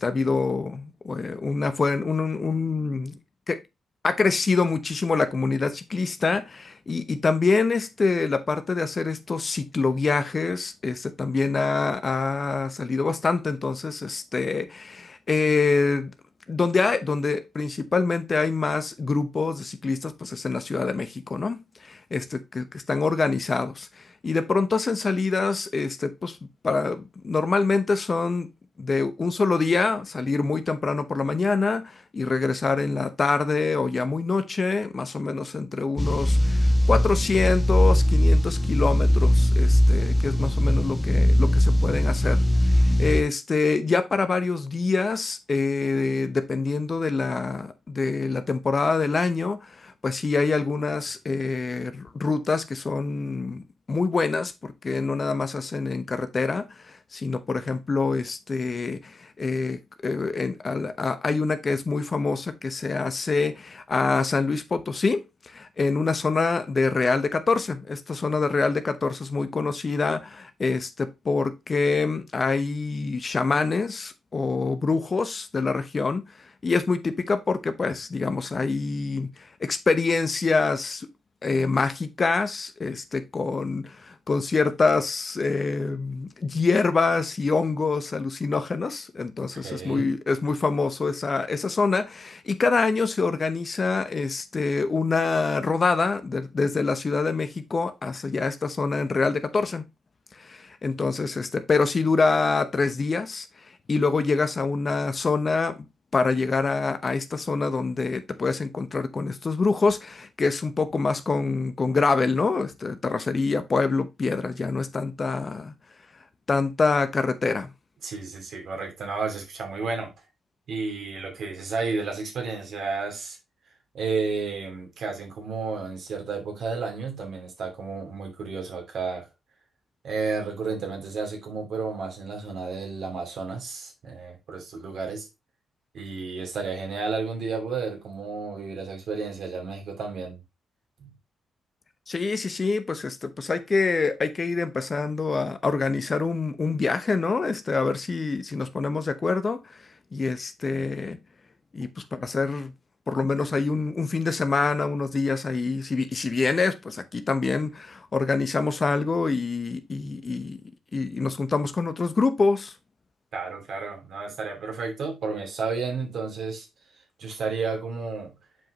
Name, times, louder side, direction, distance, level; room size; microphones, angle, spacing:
voice 1, 0.0-3.2 3.5-3.6 4.0-16.1 16.5-26.4 26.6-28.5 28.8-76.2 76.6-79.3 79.6-81.1 81.4-99.8 100.4-103.5 103.9-105.8 106.1-115.7 116.5-117.7 142.1-149.8 150.1-151.2 151.7-152.7 153.1-160.6 160.9-162.7, left 4 dB, 45° left, 0.9 m, -25 dB
sound 1, 36.0-43.2, left 1 dB, 15° left, 1.0 m, -20 dB
voice 2, 89.6-90.1 118.0-120.1 120.7-123.4 123.9-129.3 130.0-135.3 135.9-140.4 141.0-141.1 163.3-166.7 167.2-168.3, right 4 dB, 65° right, 2.6 m, -32 dB
7.6 x 4.9 x 3.0 m
hypercardioid pair, 45°, 0 cm